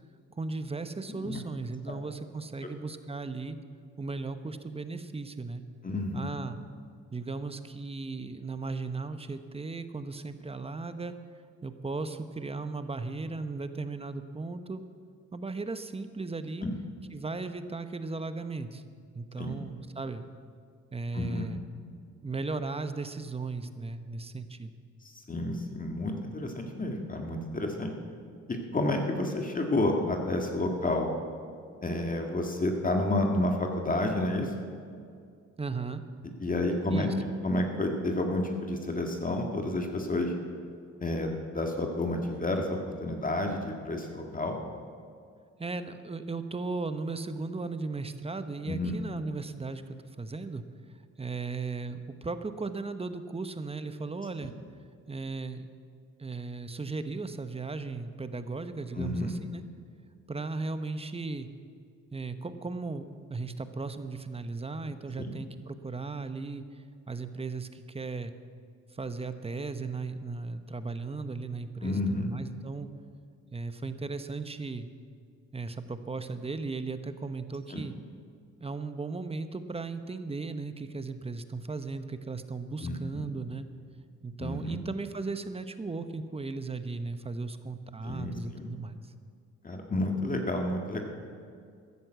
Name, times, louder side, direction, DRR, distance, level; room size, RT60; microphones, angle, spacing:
voice 1, 0.4-3.6 4.0-5.6 6.1-6.6 7.1-11.1 11.6-14.8 15.3-16.7 17.1-18.8 19.1-20.2 20.9-21.6 22.2-24.7 35.6-36.0 36.9-37.1 45.6-50.6 51.2-54.5 55.1-55.7 56.2-59.6 60.3-61.5 62.1-66.6 67.1-68.3 68.9-72.9 73.5-74.9 75.5-77.9 78.6-83.7 84.2-89.0, right 3 dB, 20° right, 10 dB, 0.9 m, -36 dB
voice 2, 1.1-1.4 1.9-2.0 5.8-6.3 16.6-16.8 19.4-19.6 21.1-21.5 25.3-27.9 28.5-31.1 31.8-34.6 36.4-37.1 37.4-40.3 41.0-44.5 48.6-49.0 54.4-54.5 58.9-59.3 65.2-65.3 71.8-72.3 77.7-77.8 82.8-83.3 84.4-84.8 88.0-88.7 89.6-91.1, left 2 dB, 25° left, 2 dB, 1.8 m, -30 dB
14.0 x 11.0 x 8.0 m, 2.2 s
cardioid pair, 90°, 30 cm